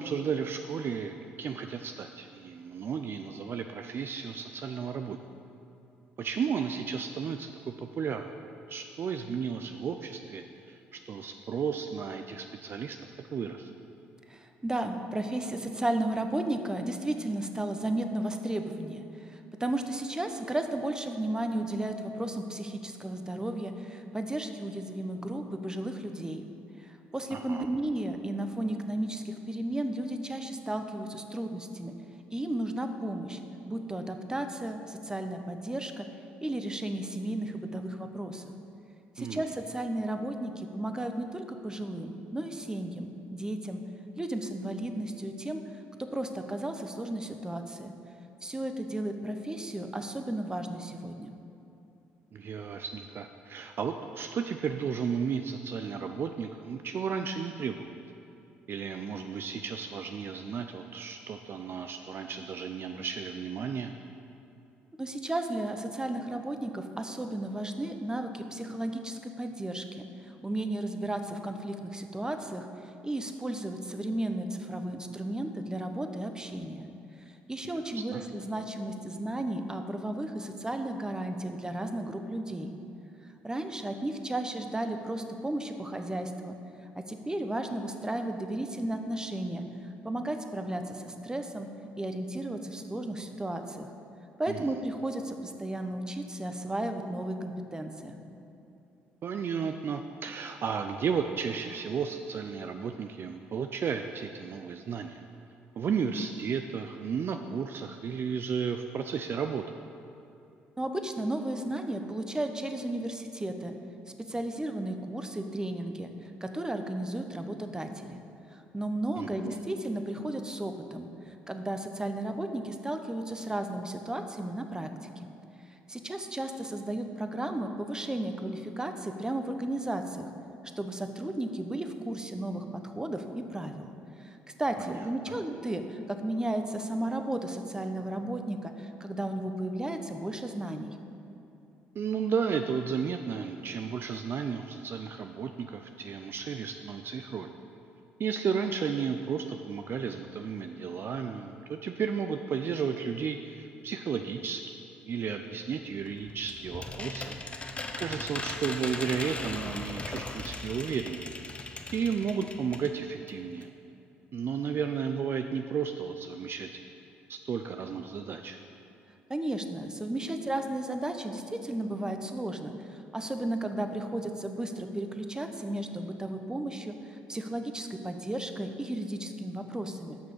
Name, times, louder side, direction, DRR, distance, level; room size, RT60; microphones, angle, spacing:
voice 1, 0.0-5.2 6.2-8.3 8.7-13.7 27.3-27.7 39.2-39.5 52.3-57.9 58.7-63.9 77.6-78.2 94.5-94.8 99.2-105.2 105.8-109.6 119.2-119.6 134.8-135.0 135.3-135.4 142.0-147.5 148.2-154.8 155.0-157.4 158.0-161.3 161.9-163.7 164.3-166.7 167.3-168.6, right 6 dB, 50° right, 6 dB, 0.4 m, -33 dB
voice 2, 14.3-19.0 19.3-26.4 26.8-31.9 32.3-33.4 33.7-36.1 36.4-38.4 39.2-43.8 44.2-45.6 46.1-47.9 48.4-51.3 65.0-70.0 70.4-72.7 73.0-76.8 77.5-82.7 83.4-86.5 87.1-89.6 90.0-91.7 92.0-93.9 94.4-98.2 110.8-113.7 114.3-116.1 116.4-118.2 118.7-121.1 121.5-124.9 125.2-125.3 125.9-130.3 130.8-133.9 134.2-140.9 169.3-180.2, right 1 dB, 15° right, 6 dB, 0.8 m, -34 dB
sound 1, 156.1-163.0 163.3-163.4 163.6-163.7, left 2 dB, 25° left, 0.7 m, -38 dB
7.1 x 6.0 x 6.4 m, 2.8 s
hypercardioid pair, 60°, 5 cm